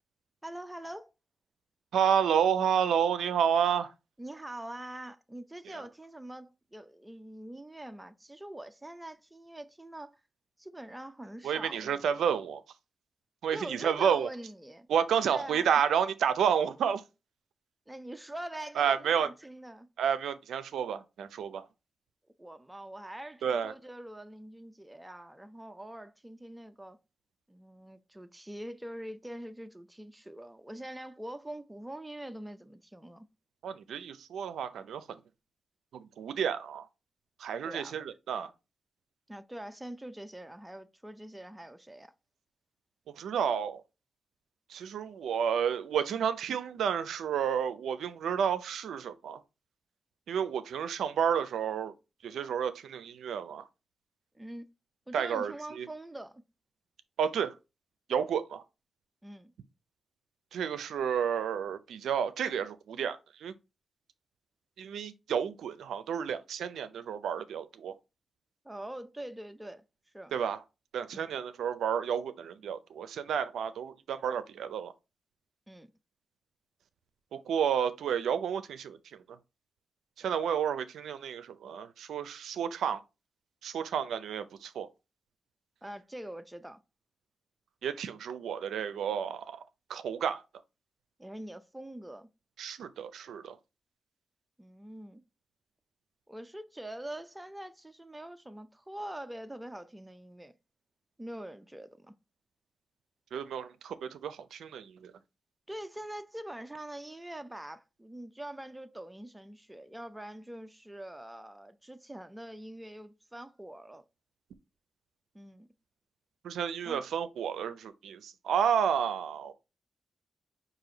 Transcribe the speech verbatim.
h e l l o h e l l o h e l l o h e l l o 你好啊！你好啊，你最近有天，听什么有嗯音乐吗？其实我现在听音乐听的基本上很我以为你少了。是在问我，我以对，为你在我就想问我，问你，我刚想回对，答，然后你打断我了。那你说呗，你哎，有什么没有，听的？哎，没有，你先说吧，你先说吧。我嘛，我还是听对，周杰伦、林俊杰呀、然后偶尔听听那个，嗯，主题就是电视剧主题曲了。我现在连国风、古风音乐都没怎么听了。哦，你这一说的话，感觉很很古典啊，还是这些对啊，人呢？啊对啊，现在就这些人，还有除了这些人还有谁呀、我不知道，其实我我经常听，但是我并不知道是什么，因为我平时上班的时候，有些时候要听听音乐嘛，嗯，我知戴个道你听汪耳机。峰的，哦，对，摇滚嘛。嗯这个是比较，这个也是古典的，因为因为摇滚好像都是两千年的时候玩的比较多，哦，对对对，是，对吧？两千年的时候玩摇滚的人比较多，现在的话都一般玩点别的了。嗯，不过对摇滚我挺喜欢听的，现在我也偶尔会听听那个什么说说唱，说唱感觉也不错，啊，这个我知道，也挺是我的这个口感的。也是你的风格。是的，是的。嗯，我是觉得现在其实没有什么特别特别好听的音乐，没有人觉得吗？觉得没有什么特别特别好听的音乐。对，现在基本上的音乐吧，你要不然就是抖音神曲，要不然就是呃之前的音乐又翻火了。嗯，之前音乐嗯翻火了是什么意思啊？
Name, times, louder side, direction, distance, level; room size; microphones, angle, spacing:
voice 1, 0.4-1.1 4.2-10.2 10.6-11.9 13.5-14.9 15.3-15.7 17.9-19.9 22.4-27.0 27.5-33.3 37.6-38.0 39.3-42.1 54.3-54.7 55.1-56.4 59.2-59.5 68.6-69.8 70.1-70.3 71.1-71.3 75.7-75.9 85.8-86.8 91.2-92.3 94.6-95.2 96.3-100.5 101.2-102.1 105.7-114.0 115.3-115.7 116.9-117.0, right 1 dB, 10° right, 0.5 m, -44 dB
voice 2, 1.9-3.9 5.7-5.9 11.4-12.6 13.4-14.3 14.9-17.0 18.8-19.3 20.0-21.7 23.4-23.7 33.6-35.2 35.9-36.9 37.4-38.5 43.1-43.8 44.7-49.4 50.3-51.9 52.2-53.7 55.1-55.9 57.2-57.6 58.1-58.6 60.5-63.5 64.8-67.9 70.3-70.6 70.9-74.9 77.3-79.4 80.2-83.0 83.6-84.9 87.8-89.6 89.9-90.4 92.6-93.6 103.3-105.1 116.4-119.5, right 8 dB, 85° right, 0.4 m, -31 dB
4.8 x 2.5 x 3.9 m
cardioid pair, 55°, 0 cm